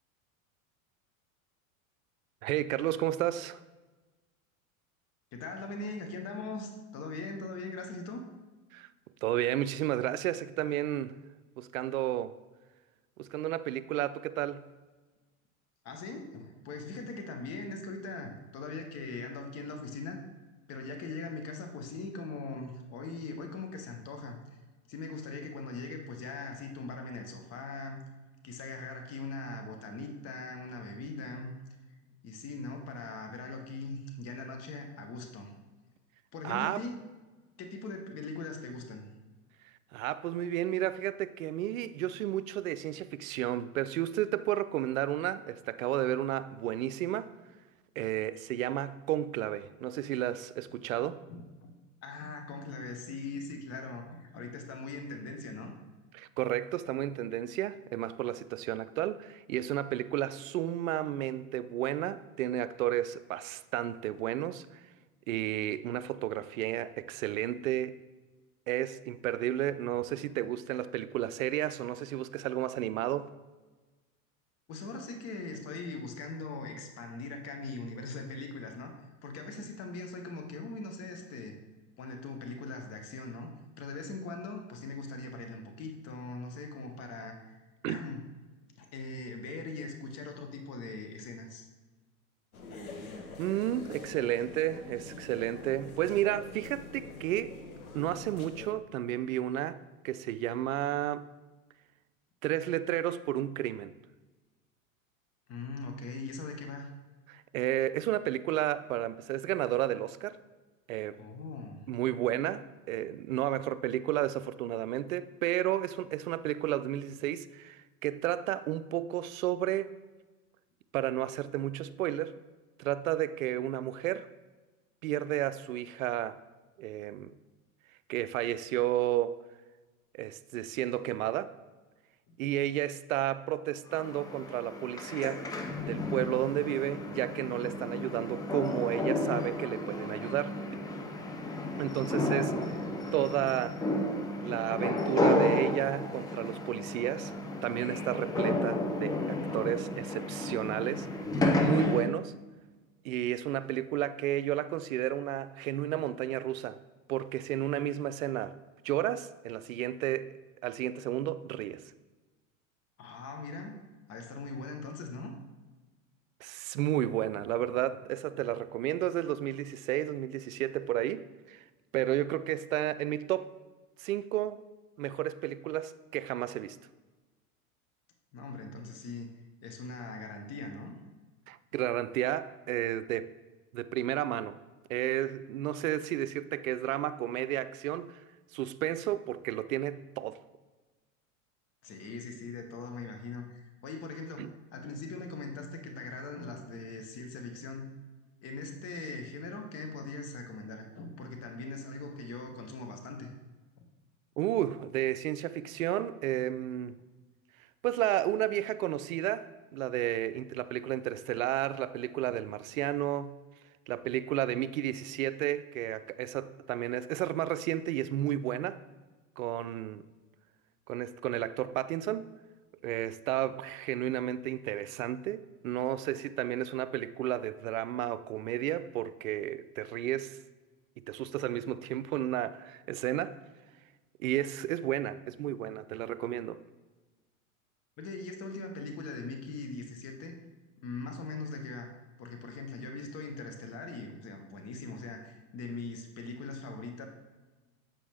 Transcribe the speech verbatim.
Hey, Carlos, ¿cómo estás? ¿Qué tal, Dominic? Aquí andamos. ¿Todo bien? ¿Todo bien? Gracias. ¿Y tú? Todo bien, muchísimas gracias. Aquí también buscando, buscando una película. ¿Tú qué tal? Ah, sí. Pues fíjate que también, es que ahorita todavía que ando aquí en la oficina, pero ya que llega a mi casa, pues sí, como hoy, hoy como que se antoja. Sí me gustaría que cuando llegue, pues ya así tumbarme en el sofá, quizá agarrar aquí una botanita, una bebida, y sí, ¿no? Para ver algo aquí ya en la noche a gusto. Por ejemplo, a ti, Ah, ¿qué tipo de películas te gustan? ah, pues muy bien. Mira, fíjate que a mí yo soy mucho de ciencia ficción, pero si usted te puede recomendar una, este, acabo de ver una buenísima. Eh, se llama Cónclave. No sé si la has escuchado. Ah, Cónclave, sí, sí, claro. Ahorita está muy en tendencia, ¿no? Correcto, está muy en tendencia, eh, más por la situación actual, y es una película sumamente buena, tiene actores bastante buenos y una fotografía excelente, es imperdible. No sé si te gusten las películas serias o no sé si busques algo más animado. Pues ahora sí que estoy buscando expandir acá mi universo de películas, ¿no? Porque a veces sí también soy como que, uy, no sé, este, ponle tú películas de acción, ¿no? Pero de vez en cuando, pues sí me gustaría variarle un poquito, no sé, como para eh, ver y escuchar otro tipo de escenas. Mm, excelente, es excelente. Pues mira, fíjate que no hace mucho también vi una que se llama Tres letreros por un crimen. Mm, ok, ¿y eso de qué va? Eh, es una película, para empezar, es ganadora del Oscar. eh, Oh, Muy buena. Eh, no a mejor película, desafortunadamente, pero es, un- es una película de dos mil dieciséis que trata un poco sobre, para no hacerte mucho spoiler, trata de que una mujer pierde a su hija em, que falleció este, siendo quemada y ella está protestando contra la policía del pueblo donde vive, ya que no le están ayudando como ella sabe que le pueden ayudar. Entonces es toda la aventura de ella contra los policías. También está repleta de actores excepcionales, muy buenos. Y es una película que yo la considero una genuina montaña rusa, porque si en una misma escena lloras, en la siguiente, al siguiente segundo ríes. ah, mira, ha de estar muy buena entonces, ¿no? Es muy buena, la verdad, esa te la recomiendo, es del dos mil dieciséis, dos mil diecisiete por ahí, pero yo creo que está en mi top cinco mejores películas que jamás he visto. No, hombre, entonces sí, es una garantía, ¿no? Garantía eh, de, de primera mano. Eh, no sé si decirte que es drama, comedia, acción, suspenso, porque lo tiene todo. Sí, sí, sí, de todo me imagino. Oye, por ejemplo, al principio me comentaste que te agradan las de ciencia ficción. En este género, ¿qué me podrías recomendar? Porque también es algo que yo consumo bastante. Uh, de ciencia ficción, em, pues la, una vieja conocida, la de Int- la película Interestelar, la película del Marciano, la película de Mickey diecisiete, que ac- esa también es, esa es más reciente y es muy buena, con, con, est- con el actor Pattinson. Eh, está genuinamente interesante. No sé si también es una película de drama o comedia, porque te ríes y te asustas al mismo tiempo en una escena. Y es, es buena, es muy buena, te la recomiendo. Oye, ¿y esta última película de Mickey diecisiete, más o menos de qué va? Porque, por ejemplo, yo he visto Interestelar y, o sea, buenísimo, o sea, de mis películas favoritas.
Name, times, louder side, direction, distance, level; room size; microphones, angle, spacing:
voice 1, 2.4-3.6 8.7-8.9 9.2-11.1 11.6-12.3 13.2-14.6 36.4-36.8 39.9-47.3 48.0-51.2 56.1-64.7 65.3-68.0 68.7-73.3 87.8-88.0 93.4-97.5 97.9-101.3 102.4-103.9 107.3-110.4 110.9-111.2 111.9-119.9 120.9-122.3 122.8-124.3 125.0-126.4 126.8-127.3 128.1-129.4 130.1-131.5 132.4-135.4 135.8-140.8 141.8-142.8 143.1-143.8 144.4-147.3 147.6-151.1 151.6-152.3 153.0-156.8 157.1-158.5 158.8-160.3 160.6-161.8 166.4-171.2 171.5-171.6 171.9-173.5 174.0-174.6 175.0-176.8 181.5-183.3 183.7-184.6 184.9-188.2 188.5-190.4 194.4-194.5 204.4-206.9 207.8-213.3 213.9-218.8 219.4-220.0 220.9-222.3 222.8-230.4 231.1-233.4 234.2-236.6, right 13 dB, 70° right, 0.5 m, -32 dB
voice 2, 5.3-8.2 15.8-20.2 20.7-24.6 24.9-28.0 28.4-31.5 32.2-35.5 36.3-37.0 37.6-39.1 51.0-51.7 52.0-55.7 74.7-78.9 79.2-81.6 82.0-87.5 87.9-88.2 88.8-91.7 105.5-106.9 111.2-111.9 132.3-132.4 141.7-142.0 163.0-163.7 164.1-165.3 178.3-179.3 179.6-181.0 191.8-197.9 198.4-203.3 238.0-240.3 240.8-241.9 242.2-247.1, left 3 dB, 35° left, 1.1 m, -41 dB
sound 1, 92.5-98.7, left 3 dB, 90° left, 1.0 m, -45 dB
sound 2, 133.9-152.1, left 2 dB, 10° left, 0.5 m, -32 dB
7.3 x 5.1 x 3.4 m
hypercardioid pair, 95°, 42 cm